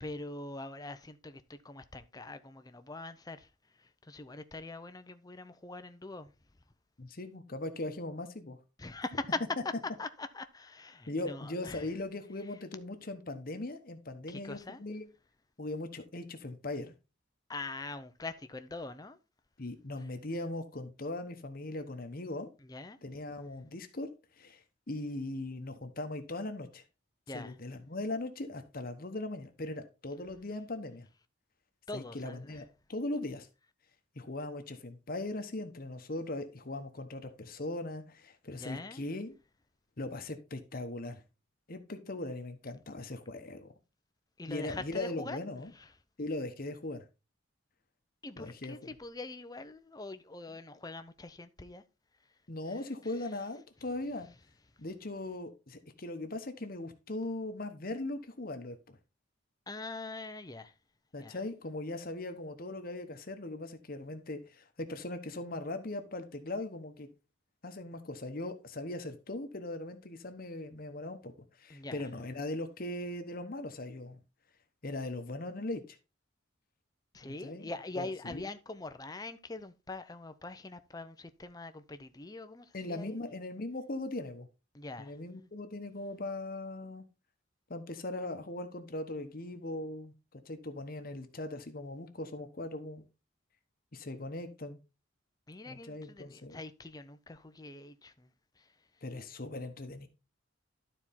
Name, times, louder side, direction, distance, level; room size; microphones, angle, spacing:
voice 1, 0.0-3.5 3.8-6.3 8.8-9.4 10.0-11.9 14.3-14.8 17.5-19.2 22.6-23.0 27.3-27.6 31.9-32.6 38.5-39.0 44.4-45.4 45.7-45.9 48.2-51.8 59.7-60.7 61.2-61.4 71.7-72.1 77.1-83.2 84.7-85.2 95.5-98.3 98.6-98.7, left 2 dB, 20° left, 0.6 m, -43 dB
voice 2, 7.0-8.6 11.1-15.1 15.6-16.9 19.6-22.5 23.0-24.1 24.4-26.8 27.3-31.1 31.9-32.6 32.9-33.5 34.1-39.3 40.0-41.2 41.7-43.7 44.5-45.7 46.2-47.0 48.4-48.8 52.5-54.3 54.8-59.0 61.1-67.1 67.6-74.2 74.8-76.0 77.2-78.5 82.7-84.5 85.0-87.0 87.7-90.1 90.5-93.0 93.9-94.8 95.7-96.6 99.0-100.1, left 2 dB, 45° left, 1.1 m, -39 dB
12.0 x 4.4 x 4.2 m
head